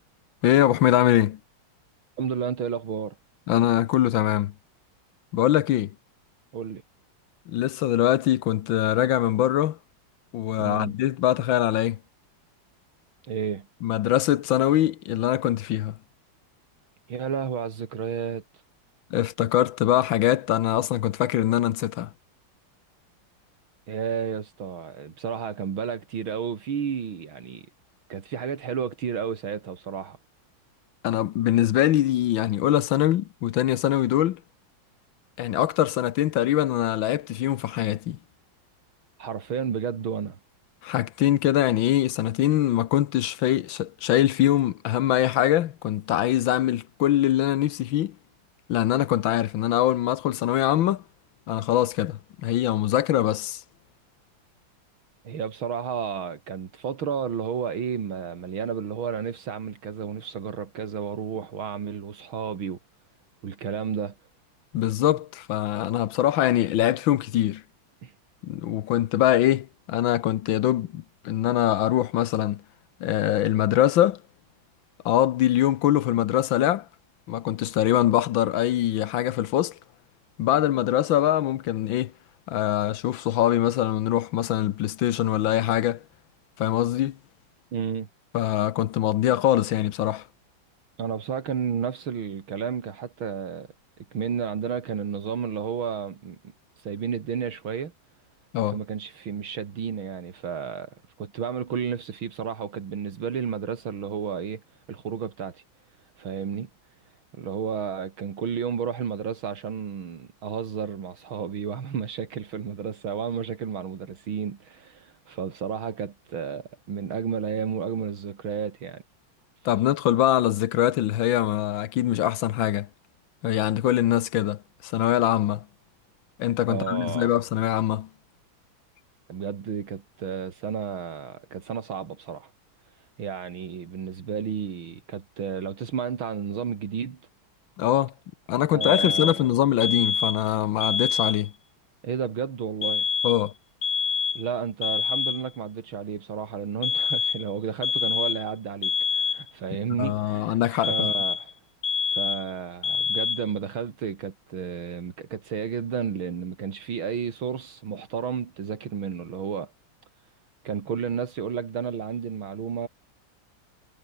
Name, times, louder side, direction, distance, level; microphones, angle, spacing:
voice 1, 0.4-1.4 3.5-4.5 5.3-5.9 7.5-9.8 10.3-12.0 13.8-16.0 19.1-22.1 31.0-34.4 35.4-38.2 40.8-48.1 48.7-51.0 51.5-53.6 64.7-67.6 68.4-72.6 73.0-74.2 75.0-76.9 77.3-79.8 80.4-82.1 82.5-86.0 86.6-87.2 88.3-90.2 98.5-98.8 119.6-122.9 123.4-125.6 126.4-128.1 137.8-138.1 138.5-141.5 143.2-143.5 150.0-151.1, left 12 dB, 75° left, 1.6 m, -23 dB
voice 2, 2.2-3.2 6.5-6.8 10.6-11.0 13.3-13.7 17.1-18.6 23.9-27.7 28.1-30.2 39.2-40.4 55.2-62.8 63.4-64.1 68.0-68.1 87.7-88.1 91.0-93.7 94.1-96.4 96.8-97.9 98.7-105.6 106.2-106.7 107.0-119.0 126.7-127.3 129.3-132.5 132.9-137.2 138.7-139.4 142.0-143.1 144.3-151.5 152.1-159.7 160.6-162.9, right 7 dB, 85° right, 2.8 m, -32 dB
sound 1, 138.8-139.5 139.8-140.5 140.8-141.5 142.8-143.5 143.8-144.5 144.8-145.5 146.8-147.5 147.8-148.5 148.8-149.5 150.8-151.5 151.8-152.5 152.8-153.5, left 6 dB, 40° left, 1.7 m, -26 dB
omnidirectional pair, 2.2 m